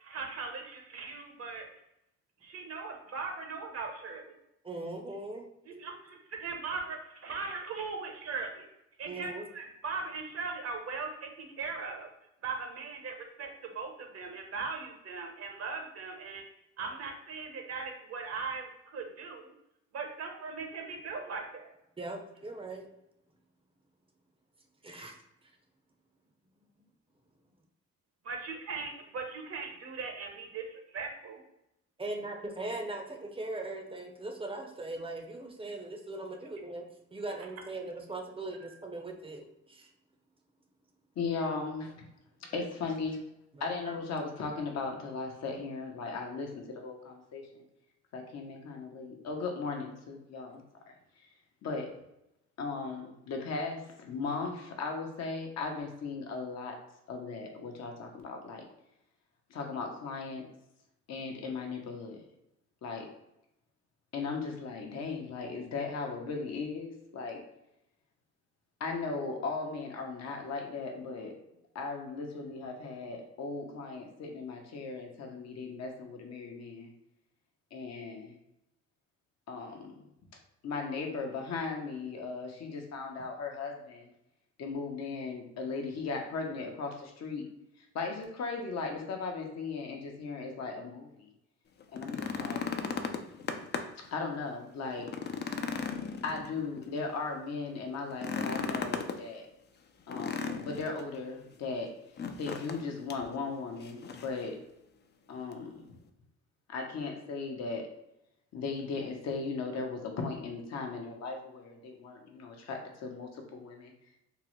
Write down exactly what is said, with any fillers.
Tatalicious to you, but she knows, Barbara know about Shirley. Mm-hmm. You know what I'm saying? Barbara, Barbara cool with Shirley. And mm-hmm. guess what? Barbara and Shirley are well taken care of by a man that respects to both of them and values them and loves them. And I'm not saying that that is what I could do, but some women can be built like that. Yep, you're right. But you can't, but you can't do that and be disrespectful. And not, and not taking care of everything. Because that's what I say. Like, if you were saying that this is what I'm going to do, then you got to understand the responsibility that's coming with it. Yeah, it's funny. I didn't know what y'all was talking about until I sat here and, like, I listened to the whole conversation. Because I came in kind of late. Oh, good morning to y'all. I'm sorry. But um, the past month, I would say, I've been seeing a lot of that, what y'all talking about. Like, talking about clients and in my neighborhood. Like, and I'm just like, dang, like, is that how it really is? Like, I know all men are not like that, but I literally have had old clients sitting in my chair and telling me they messing with a married man. And um, my neighbor behind me, uh, she just found out her husband that moved in, a lady, he got pregnant across the street. Like, it's just crazy. Like, the stuff I've been seeing and just hearing is like a movie. And I'm just like, I don't know. Like, I do, there are men in my life that I know that, um, but they're older, that they do just want one woman, but um, I can't say that they didn't say, you know, there was a point in time in their life where they weren't, you know, attracted to multiple women.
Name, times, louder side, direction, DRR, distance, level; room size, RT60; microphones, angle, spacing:
voice 1, 0.0-1.7 2.4-4.3 5.7-8.6 9.0-12.1 12.4-16.4 16.8-19.5 19.9-21.7 28.2-30.6 30.9-31.4, right 4 dB, 55° right, 3 dB, 0.8 m, -39 dB
voice 2, 4.6-5.5 9.0-9.4 22.0-22.9 24.8-25.5 32.0-36.8 37.1-39.9 42.5-42.6 43.5-44.0 45.5-45.7, right 2 dB, 20° right, 2 dB, 0.6 m, -40 dB
voice 3, 41.2-42.0 42.5-43.2 43.6-47.5 48.1-50.6 51.6-51.9 52.6-56.8 57.1-58.6 59.5-60.5 61.1-62.2 62.8-63.1 64.1-67.4 68.8-71.3 71.7-76.9 77.7-78.3 79.5-80.0 80.6-84.1 84.6-87.5 87.8-91.3 91.9-92.7 94.1-95.1 96.2-99.5 100.1-101.9 102.3-104.6 105.3-105.9 106.7-107.9 108.5-113.9, left 4 dB, 60° left, 2 dB, 0.8 m, -37 dB
sound 1, 91.8-94.1 94.5-94.6 95.0-96.9 98.1-99.2 100.1-101.0 102.2-102.8 103.1-103.2 103.8-104.4 105.5-105.6, left 5 dB, 35° left, 0.4 m, -36 dB
3.6 x 2.0 x 3.0 m, 0.84 s
cardioid pair, 90°, 30 cm